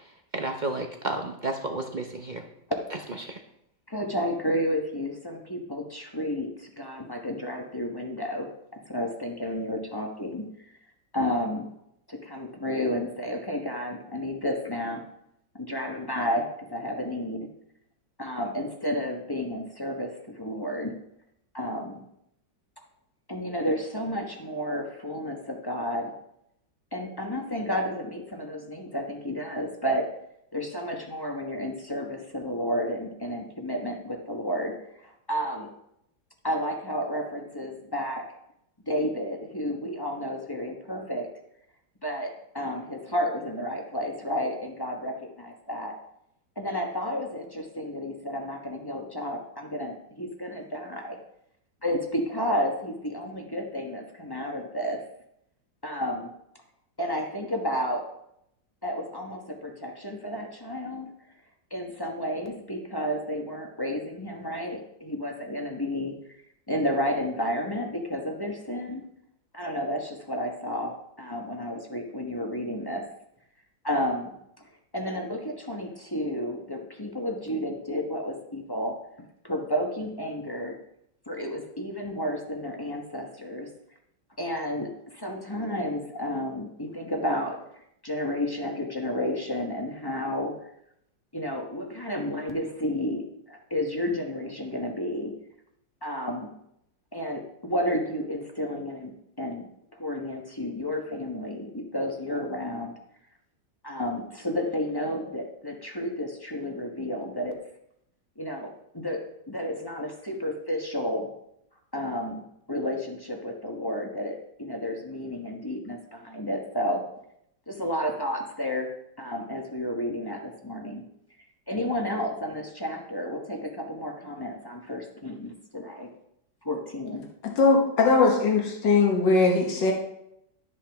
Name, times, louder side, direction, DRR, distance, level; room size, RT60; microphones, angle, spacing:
voice 1, 0.3-2.4 3.2-3.4, right 2 dB, 50° right, 4 dB, 0.5 m, -31 dB
voice 2, 3.9-10.4 11.1-11.7 12.1-15.0 15.5-17.5 18.2-20.9 21.5-22.0 23.3-26.1 26.9-30.1 30.5-35.7 36.4-38.3 38.9-41.3 42.0-45.9 46.6-51.2 51.8-55.0 55.8-56.3 57.0-58.1 58.8-61.1 61.7-66.1 66.7-69.0 69.5-73.0 73.8-74.3 74.9-79.0 79.4-80.7 81.3-83.7 84.4-87.6 88.0-90.6 91.3-95.3 96.0-96.5 97.1-99.7 100.0-102.9 103.8-107.6 108.4-109.2 109.5-111.3 111.9-112.4 112.7-117.0 117.7-121.0 121.7-126.1 126.6-127.3, equal, 15° left, 1 dB, 1.0 m, -31 dB
voice 3, 127.6-129.9, left 4 dB, 75° left, 0 dB, 2.2 m, -20 dB
12.5 x 8.3 x 3.5 m, 0.77 s
omnidirectional pair, 2.0 m